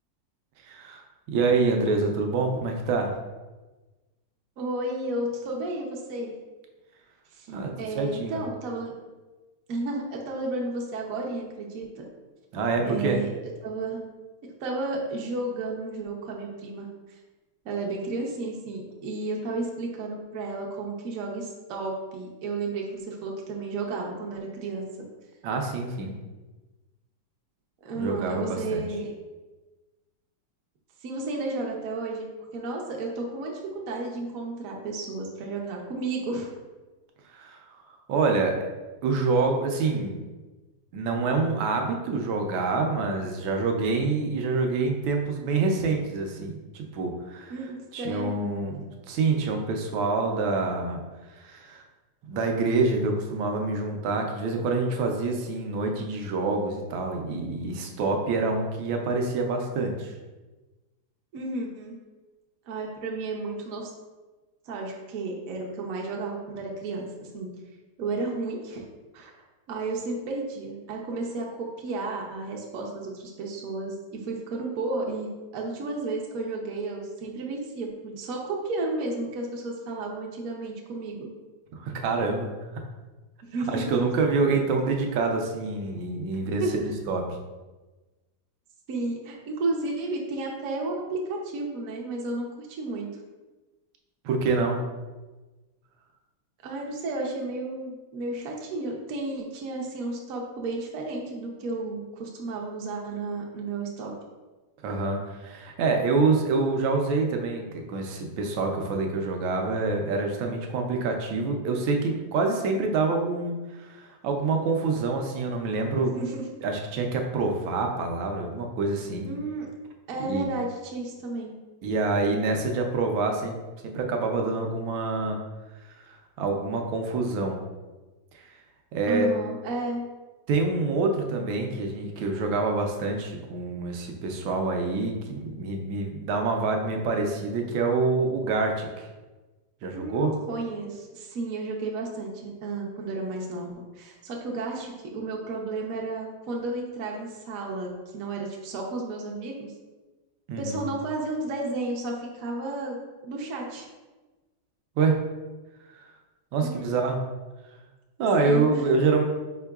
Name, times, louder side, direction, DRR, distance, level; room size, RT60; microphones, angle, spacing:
voice 1, 0.6-3.1 7.5-8.4 12.5-13.2 25.4-26.1 27.9-28.8 37.3-37.6 38.1-38.6 39.0-40.2 40.9-47.5 47.9-51.0 51.4-51.8 52.3-60.1 81.7-82.5 83.7-87.4 94.2-94.8 104.8-116.2 116.6-119.3 120.2-120.5 121.8-123.6 123.8-125.4 125.9-127.6 128.9-129.3 130.5-139.1 139.8-140.3 150.5-150.8 155.0-155.2 156.5-157.2 158.2-159.2, right 3 dB, 85° right, 3 dB, 1.4 m, -26 dB
voice 2, 4.6-6.3 7.3-7.5 7.8-8.9 9.7-12.0 12.8-13.3 13.6-14.0 14.6-16.9 17.6-25.1 27.8-29.1 31.0-32.3 32.5-36.5 47.5-48.4 61.3-62.0 62.7-63.9 64.7-67.5 68.0-68.8 69.1-69.3 69.7-81.3 83.4-84.1 86.6-86.8 88.9-93.1 96.6-104.1 116.1-116.4 119.3-119.7 120.1-121.6 129.1-130.0 139.9-149.7 150.6-153.0 153.2-153.9 156.6-157.0 158.4-159.1, right 2 dB, 65° right, -1 dB, 0.9 m, -32 dB
4.7 x 4.4 x 2.3 m, 1.2 s
omnidirectional pair, 2.1 m